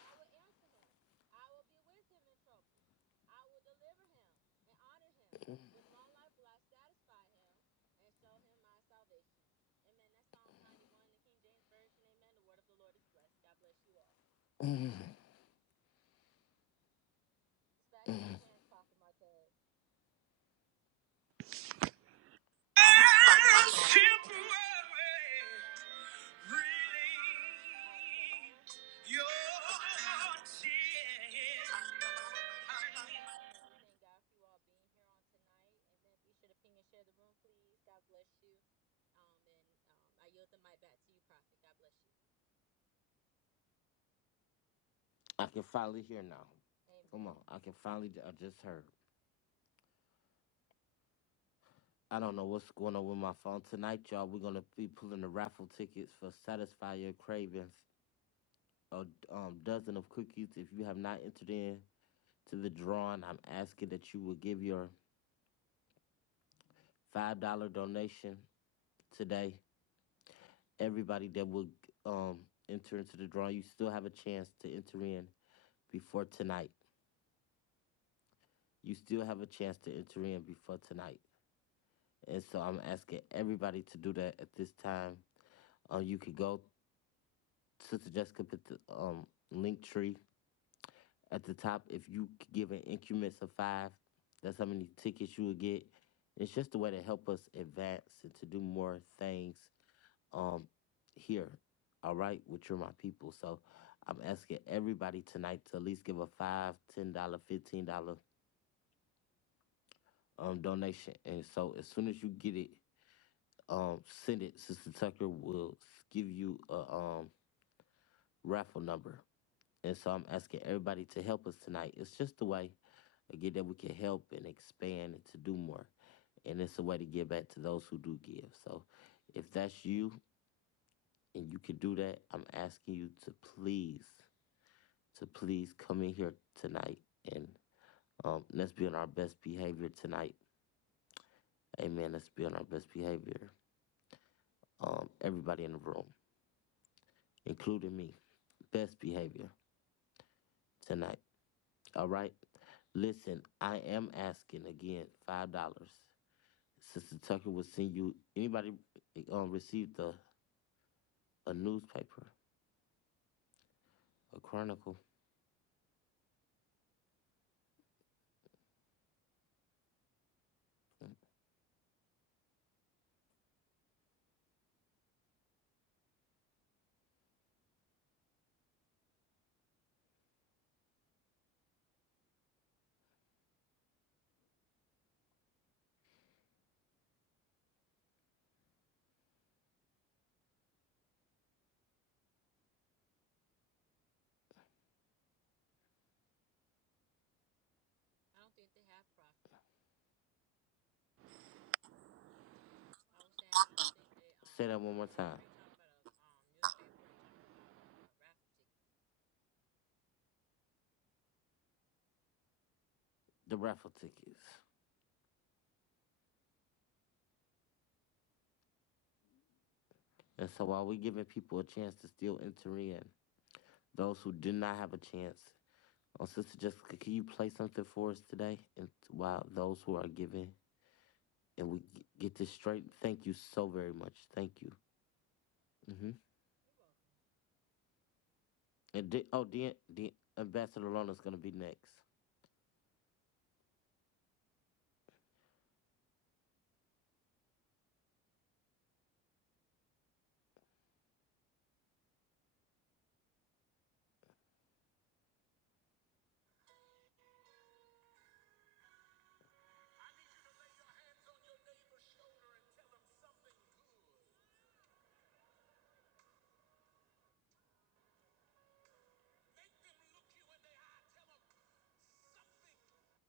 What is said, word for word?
I will answer him. I will be with him in trouble. I will deliver him and honor him. With long life will I satisfy him and show him my salvation. Amen. That's Psalm ninety-one, the King James Version. Amen. The word of the Lord is blessed. God bless you all. Mm. It's back in your hands, Prophet Martez. Share the room, please. God bless you. Um, and um, I yield the mic back to you, Prophet. God bless you. I can finally hear now. Amen. Come on. I can finally, I just heard. I don't know what's going on with my phone tonight, y'all. We're going to be pulling the raffle tickets for Satisfy Your Cravings. A um, dozen of cookies. If you have not entered in to the drawing, I'm asking that you will give your five dollar donation today. Everybody that will um, enter into the drawing, you still have a chance to enter in before tonight. You still have a chance to enter in before tonight. And so I'm asking everybody to do that at this time. Uh, you could go, Sister Jessica put the um, link tree at the top. If you give in increments of five, that's how many tickets you would get. It's just a way to help us advance and to do more things um, here, all right, with You're My People. So I'm asking everybody tonight to at least give a five dollars, ten dollars, fifteen dollars um, donation. And so as soon as you get it, um, send it. Sister Tucker will give you a um, raffle number. And so I'm asking everybody to help us tonight. It's just a way, again, that we can help and expand and to do more. And it's a way to give back to those who do give. So if that's you and you can do that, I'm asking you to please, to please come in here tonight and um, let's be on our best behavior tonight. Amen. Let's be on our best behavior. Um, everybody in the room, including me, best behavior tonight. All right. Listen, I am asking again, five dollars. Sister Tucker will send you, anybody um, received a, a newspaper, a chronicle? I don't think they have Prophet. I was saying I don't think they. Um, Say that one more time. Are you talking about a um, newspaper? Or are you talking about a raffle ticket? The raffle tickets. And so while we're giving people a chance to still enter in, those who did not have a chance, oh, Sister Jessica, can you play something for us today? And while those who are giving, and we get this straight, thank you so very much. Thank you. Mm-hmm. And the, oh, the, the Ambassador Lona's going to be next.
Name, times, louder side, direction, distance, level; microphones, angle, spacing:
voice 1, 0.0-2.8 3.3-7.7 8.0-9.5 9.8-14.2 17.8-19.5 25.6-26.5 27.8-32.8 33.3-38.6 39.1-42.1 46.9-47.5 198.3-199.5 203.1-208.7 232.4-233.0 236.6-237.2 256.4-273.2, right 28 dB, 80° right, 5.4 m, -70 dB
voice 2, 14.6-15.3 18.1-18.4 45.4-46.5 47.1-47.6 47.8-48.9 52.1-57.7 58.9-61.8 62.5-64.9 67.1-68.4 69.1-69.6 70.3-71.7 72.0-75.3 75.9-76.7 78.8-81.2 82.3-85.2 85.5-86.7 87.8-89.3 89.5-90.2 90.9-91.0 91.3-93.9 94.4-95.9 96.4-99.5 100.3-100.7 101.2-101.6 102.0-108.2 110.4-112.8 113.7-117.3 118.4-119.2 119.8-126.2 126.4-130.2 131.3-134.1 135.2-137.5 137.8-137.9 138.2-140.3 141.8-143.5 144.8-146.1 147.5-148.2 148.7-149.5 150.8-151.2 151.9-152.3 152.6-156.0 156.8-158.8 159.2-160.2 161.5-162.3 164.4-165.0 171.0-171.1 204.6-205.4 213.5-214.6 220.4-223.1 223.7-225.4 226.2-230.5 231.6-234.8 235.9-236.2 238.9-241.7, left 14 dB, 50° left, 0.7 m, -41 dB
voice 3, 21.4-21.9 22.8-25.7 26.4-28.4 29.1-33.5 201.3-201.7 202.7-202.9 203.5-203.9 206.6-206.7, right 16 dB, 45° right, 0.4 m, -29 dB
supercardioid pair, 90°, 31 cm